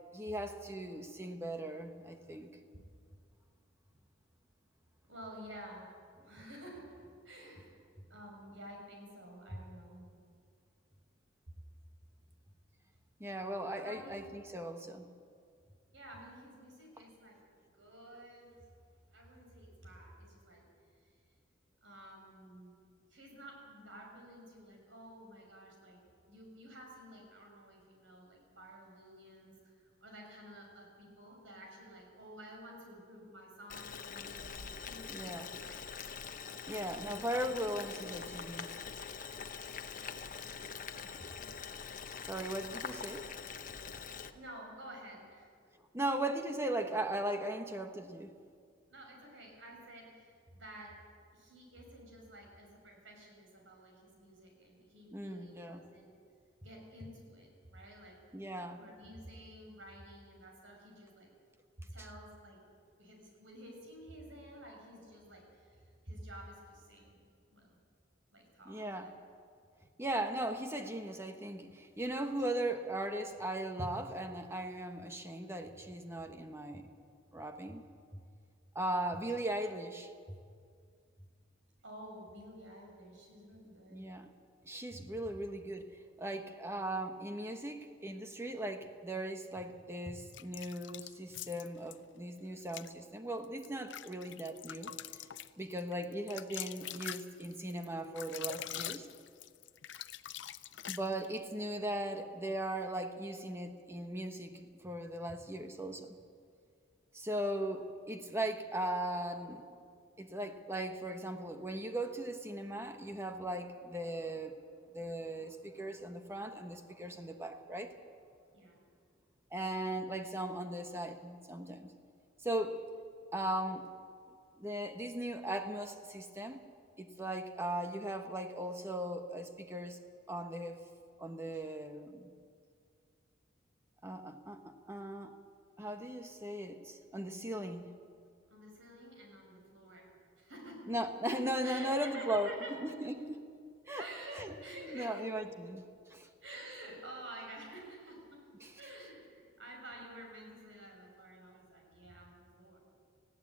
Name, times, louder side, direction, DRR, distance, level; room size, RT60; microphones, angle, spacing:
voice 1, 0.1-2.6 13.2-15.1 35.1-35.5 36.7-38.7 42.2-43.3 45.9-48.3 55.1-55.8 58.3-58.8 68.7-69.1 70.0-76.9 77.3-77.9 78.1-78.2 78.7-80.4 83.9-84.3 84.6-85.9 86.2-94.9 95.6-99.1 100.9-106.2 107.1-109.6 110.2-114.5 114.9-118.0 119.5-121.9 122.4-122.8 123.3-123.8 124.6-126.6 127.0-130.0 130.3-130.8 131.2-132.3 134.0-135.4 135.8-137.9 140.9-142.5 142.8-143.5 143.9-144.0 144.3-146.3 148.6-148.7, right 1 dB, 15° right, 6 dB, 1.3 m, -38 dB
voice 2, 5.1-5.9 6.2-6.9 7.2-10.1 13.8-14.3 15.9-18.6 19.1-20.6 21.8-22.7 23.1-26.0 26.3-35.9 36.7-38.8 40.9-41.2 44.3-45.5 48.9-51.0 51.3-56.1 56.6-58.2 58.7-61.3 61.8-62.6 63.0-67.2 67.5-67.8 68.3-69.1 81.8-84.1 101.1-101.5 118.5-118.8 131.5-131.6 138.5-140.1 140.4-140.8 141.6-142.8 143.9-145.3 146.4-148.4 148.8-152.8, right 1 dB, 80° right, 1 dB, 6.4 m, -51 dB
Boiling, 33.7-44.3, left 6 dB, 45° left, 1.0 m, -44 dB
water scoop drip with hand bathroom acoustic, 90.3-92.0 92.6-92.9 93.4-101.4, left 11 dB, 70° left, 0.6 m, -44 dB
19.5 x 15.5 x 8.6 m, 2.2 s
head